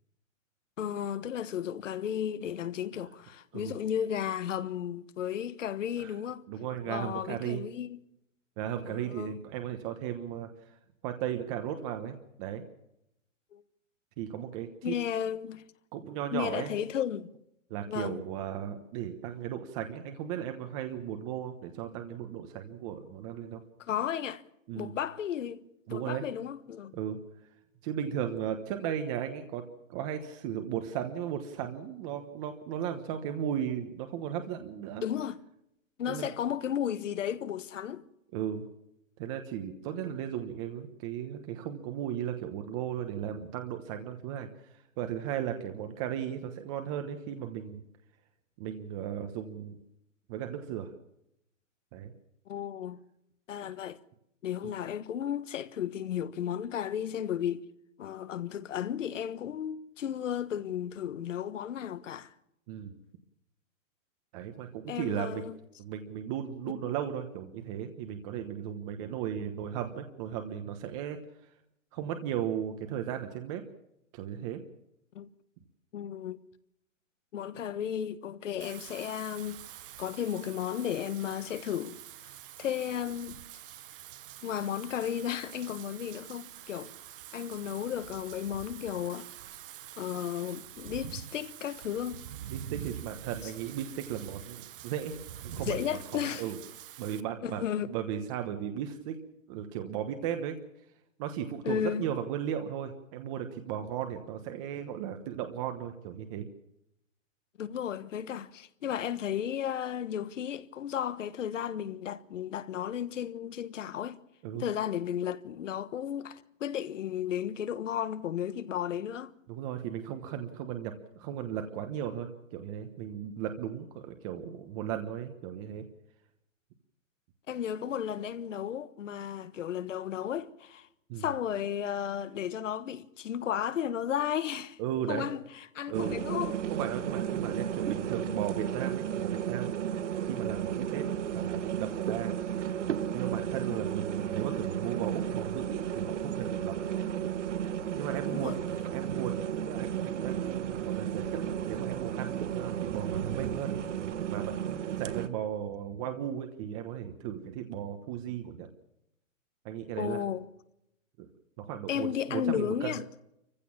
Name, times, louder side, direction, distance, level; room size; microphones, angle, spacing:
voice 1, 0.8-6.5 6.8-8.0 8.9-9.4 13.5-13.6 14.8-15.6 16.3-17.3 17.9-18.2 23.8-24.4 24.7-25.6 25.9-27.0 35.0-35.4 36.0-38.0 52.5-53.0 53.5-54.0 54.4-57.6 58.0-62.3 64.9-65.5 66.7-66.9 75.1-75.3 75.9-76.4 77.3-79.6 80.0-82.0 82.6-83.4 84.4-86.9 87.3-89.3 90.0-92.2 95.6-96.4 97.4-98.0 101.6-102.1 107.6-114.2 114.5-119.3 127.5-130.9 131.2-134.8 135.1-136.6 147.0-147.1 148.2-148.6 160.0-160.5 161.9-163.0, left 9 dB, 70° left, 1.4 m, -34 dB
voice 2, 6.5-7.6 8.6-10.7 11.0-12.6 14.2-14.9 15.9-16.7 17.7-23.6 24.7-24.9 25.9-26.2 26.9-27.2 27.8-29.6 29.9-35.0 36.1-36.3 38.3-38.6 39.2-47.8 48.6-49.8 50.3-50.9 51.9-52.1 62.7-62.9 64.3-65.4 65.8-71.2 71.9-73.6 74.1-74.6 92.5-95.2 95.4-96.6 97.0-99.2 99.5-100.6 101.2-106.5 114.4-114.6 119.5-125.8 131.1-131.3 134.8-135.3 135.9-136.2 136.7-139.8 140.3-142.3 143.1-146.8 147.9-153.8 154.3-158.7 159.6-160.2 161.2-161.3 161.6-162.9, right 9 dB, 25° right, 1.2 m, -36 dB
Wind / Rain, 78.6-97.2, right 11 dB, 45° right, 0.8 m, -46 dB
sound 1, 135.9-155.3, right 10 dB, 65° right, 1.4 m, -33 dB
26.5 x 15.5 x 7.2 m
hypercardioid pair, 165°, 39 cm